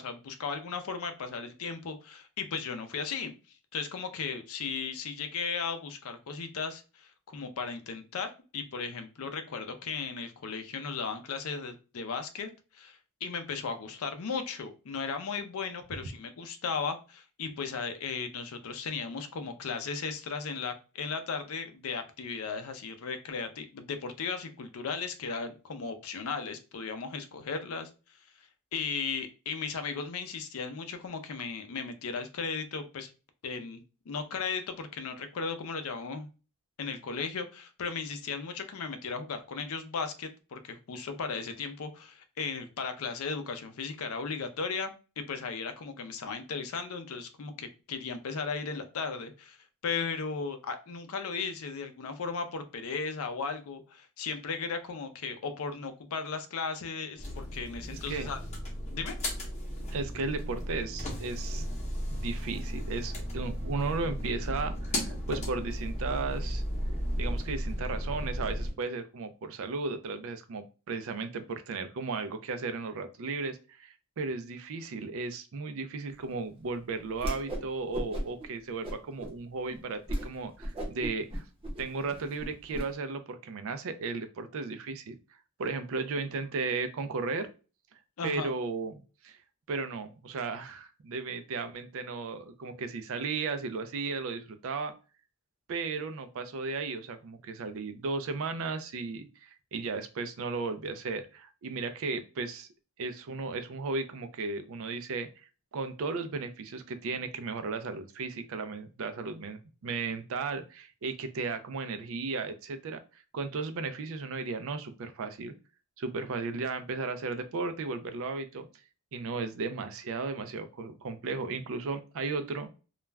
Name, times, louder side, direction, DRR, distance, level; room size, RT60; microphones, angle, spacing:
voice 1, 0.0-3.3 3.7-12.5 12.7-27.9 28.7-33.1 33.4-33.8 34.1-36.3 36.8-49.6 49.8-58.4 58.9-59.2 88.2-88.5, left 5 dB, 65° left, 8 dB, 0.4 m, -36 dB
sound 1, 57.2-68.7, equal, 30° left, 0.8 m, -35 dB
voice 2, 59.9-61.6 62.1-66.6 67.2-81.4 81.8-85.1 85.6-87.5 88.2-89.4 89.7-94.9 95.7-102.7 103.0-105.3 105.7-113.0 113.3-115.5 116.0-118.7 119.1-122.7, right 4 dB, 65° right, 10 dB, 0.4 m, -35 dB
Whoosh swoosh swish, 77.2-77.7 77.9-78.4 78.8-79.3 79.7-79.8 80.1-80.3 80.6-82.8, equal, 25° right, 0.7 m, -35 dB
2.3 x 2.1 x 3.2 m, 0.33 s
head